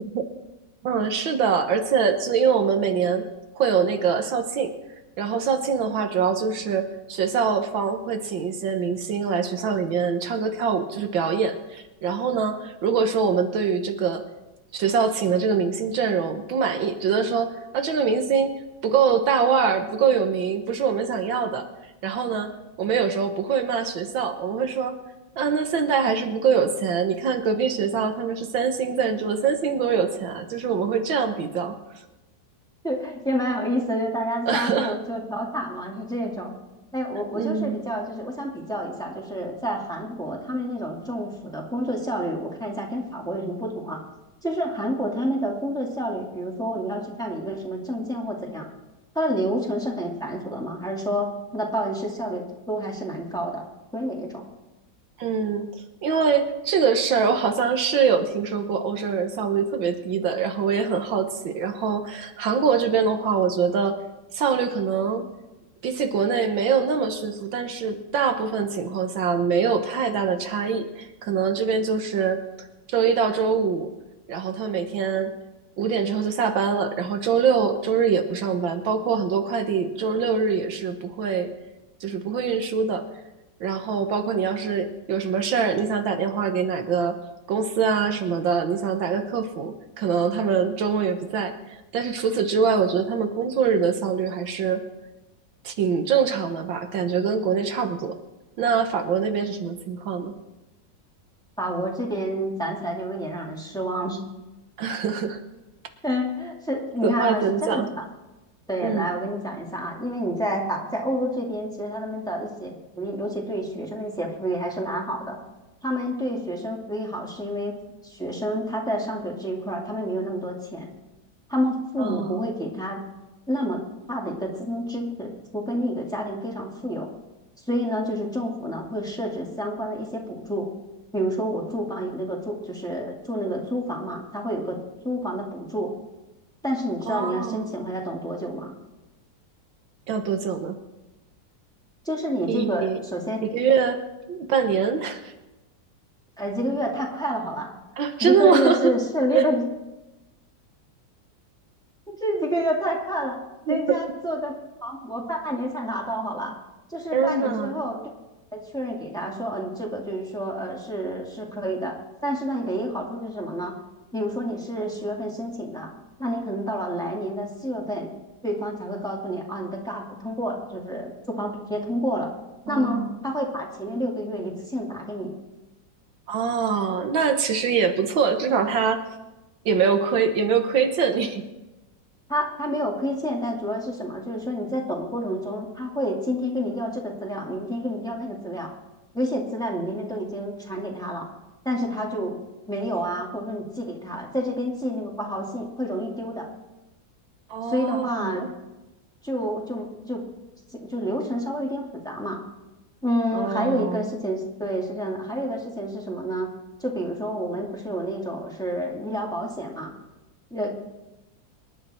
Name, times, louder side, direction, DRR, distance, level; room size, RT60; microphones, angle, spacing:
voice 1, 0.8-3.2 3.6-4.7 5.2-14.2 14.7-18.5 18.8-21.7 22.0-22.5 22.8-24.9 25.4-31.8 34.5-34.9 37.4-37.8 55.2-55.7 56.0-64.0 64.3-65.2 65.8-72.4 72.9-73.9 74.3-75.3 75.8-81.5 82.0-83.0 83.6-87.2 87.5-91.6 91.9-94.8 95.6-98.2 98.6-100.3 104.8-105.4 107.0-107.9 108.8-109.1 122.0-122.4 137.1-137.7 140.1-140.8 142.5-143.0 143.4-144.0 144.3-145.2 148.0-148.9 149.3-149.5 153.7-153.8 157.1-157.7 172.7-173.1 176.3-179.0 179.7-181.4 197.5-198.5 203.3-204.1, right 6 dB, 85° right, 7 dB, 2.0 m, -24 dB
voice 2, 32.8-36.5 36.9-44.0 44.4-48.7 49.1-53.6 53.9-54.5 101.6-104.2 106.0-108.0 108.7-115.4 115.8-117.8 118.0-120.9 121.5-123.0 123.5-123.8 124.1-127.1 127.7-130.7 131.1-134.8 135.0-135.9 136.6-138.7 142.0-143.5 146.4-147.7 148.2-149.7 152.1-153.4 153.7-156.5 156.9-158.0 158.5-161.9 162.2-163.7 164.1-165.9 166.2-168.1 168.4-172.3 172.7-175.3 182.3-188.7 189.1-191.3 191.6-192.4 192.7-196.5 197.7-198.5 199.2-200.2 200.7-202.4 203.0-206.5 206.8-209.9 210.5-210.7, equal, ahead, -2 dB, 2.5 m, -29 dB
25.5 x 11.0 x 4.4 m, 1.0 s
omnidirectional pair, 2.0 m